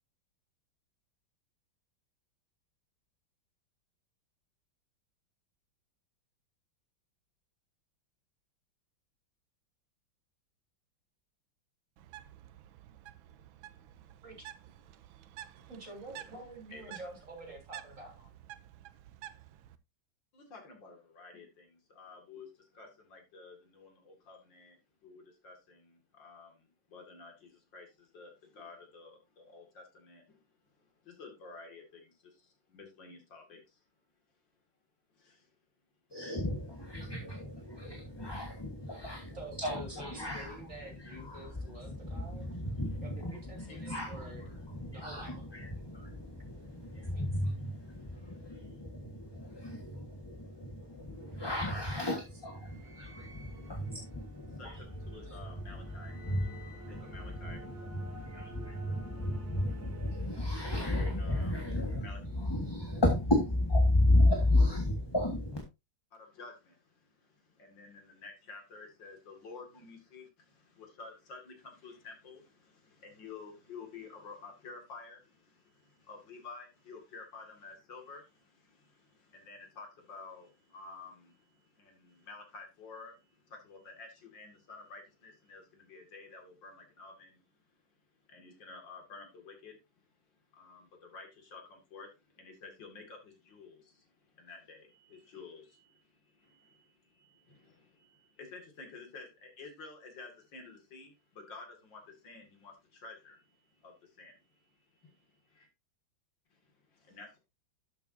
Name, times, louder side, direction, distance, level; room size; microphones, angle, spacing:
Bird, 12.0-19.8, right 12 dB, 85° right, 1.5 m, -51 dB
voice 1, 15.7-18.3 39.3-42.5 43.0-44.4 44.9-45.3 47.0-47.3, right 2 dB, 40° right, 3.8 m, -48 dB
voice 2, 16.7-17.1 20.3-24.8 25.0-30.4 31.0-33.8 35.2-35.5 42.5-42.6 43.6-43.8 54.6-54.7 55.1-56.1 56.8-57.6 60.7-61.7 62.0-62.2 66.1-87.4 88.3-89.8 90.5-105.7 106.5-107.4, left 4 dB, 65° left, 2.9 m, -51 dB
voice 3, 36.1-65.6, left 1 dB, 15° left, 1.3 m, -33 dB
sound 1, 50.6-64.3, right 3 dB, 65° right, 2.2 m, -54 dB
11.5 x 7.0 x 2.7 m
omnidirectional pair, 2.2 m